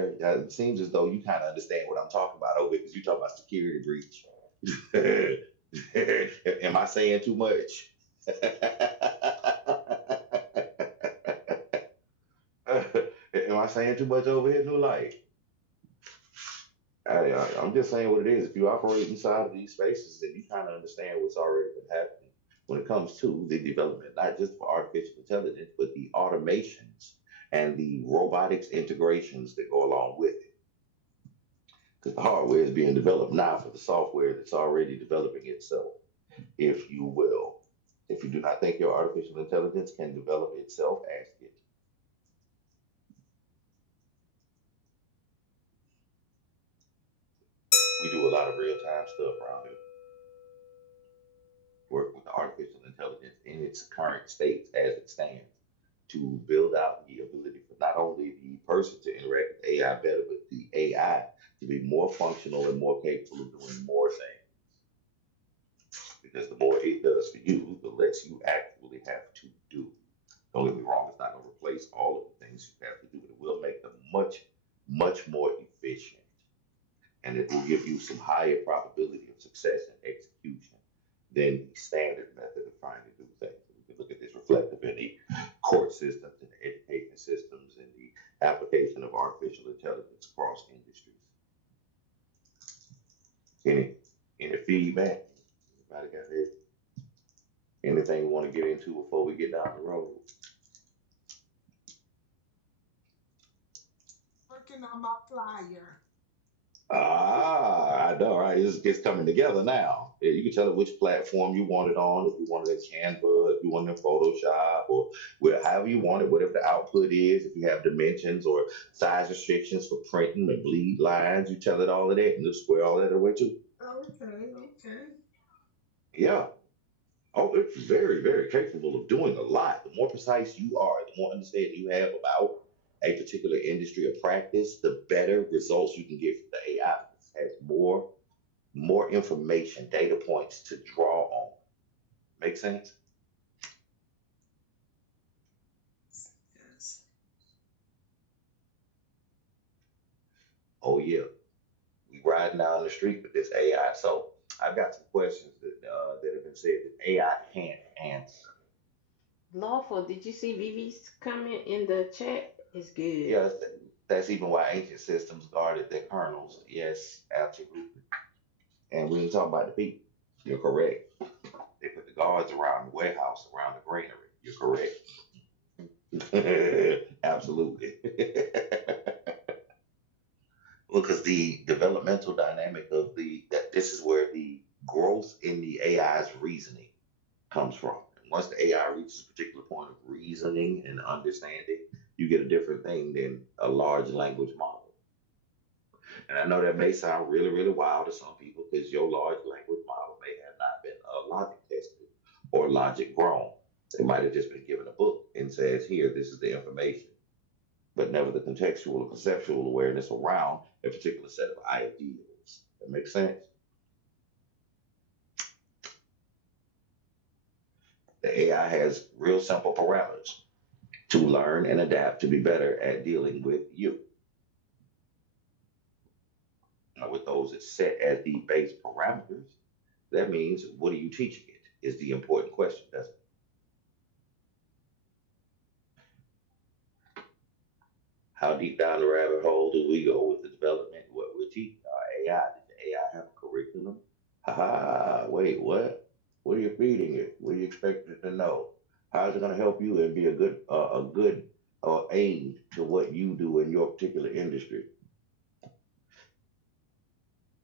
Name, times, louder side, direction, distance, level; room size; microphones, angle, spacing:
voice 1, 0.0-4.2 4.6-5.4 5.7-7.9 8.3-11.8 12.7-15.1 16.0-16.6 17.1-22.1 22.7-25.0 25.3-26.8 27.0-30.3 32.1-35.9 36.3-37.5 38.1-41.2 48.0-49.8 51.9-52.5 52.8-53.2 53.5-55.4 56.1-57.5 57.8-61.2 61.6-64.4 65.9-68.6 68.9-69.2 69.7-69.9 70.5-72.2 72.5-72.9 73.4-73.7 74.1-74.3 74.9-75.5 75.8-76.1 77.2-79.2 79.5-80.1 80.4-80.6 81.3-82.5 82.8-83.0 83.4-83.5 84.5-86.1 86.6-87.4 87.8-88.1 88.4-90.0 90.4-90.6 93.7-93.9 94.4-95.2 95.9-96.5 97.8-100.2 106.9-123.5 126.1-126.5 127.3-132.5 133.0-137.0 137.3-138.0 138.7-141.5 142.4-142.8 150.8-151.3 152.1-154.2 154.6-154.9 155.1-158.5 163.3-163.7 164.1-167.9 168.9-169.9 170.5-171.9 172.2-174.2 174.4-175.2 175.8-177.9 178.2-179.4 180.9-186.8 187.5-188.0 188.3-191.8 192.2-194.8 196.0-201.8 202.5-203.5 203.9-207.0 208.0-210.6 210.8-212.2 212.5-213.3 215.4-215.5 215.8-215.9 218.2-220.3 221.1-223.9 227.0-229.4 230.1-231.4 231.8-233.0 238.4-240.4 240.6-242.5 242.8-244.0 244.4-246.0 246.5-248.6 249.1-251.4 251.8-254.8, right 5 dB, 75° right, 2.4 m, -28 dB
Glass, 47.7-50.2, left 4 dB, 45° left, 2.2 m, -31 dB
voice 2, 104.5-106.0 107.4-107.5 123.8-125.2 125.5-125.6 146.1-146.3 146.6-147.0, left 2 dB, 60° left, 2.7 m, -40 dB
voice 3, 159.5-162.5 162.7-163.3, left 10 dB, 85° left, 2.2 m, -33 dB
7.8 x 4.8 x 4.4 m
omnidirectional pair, 5.0 m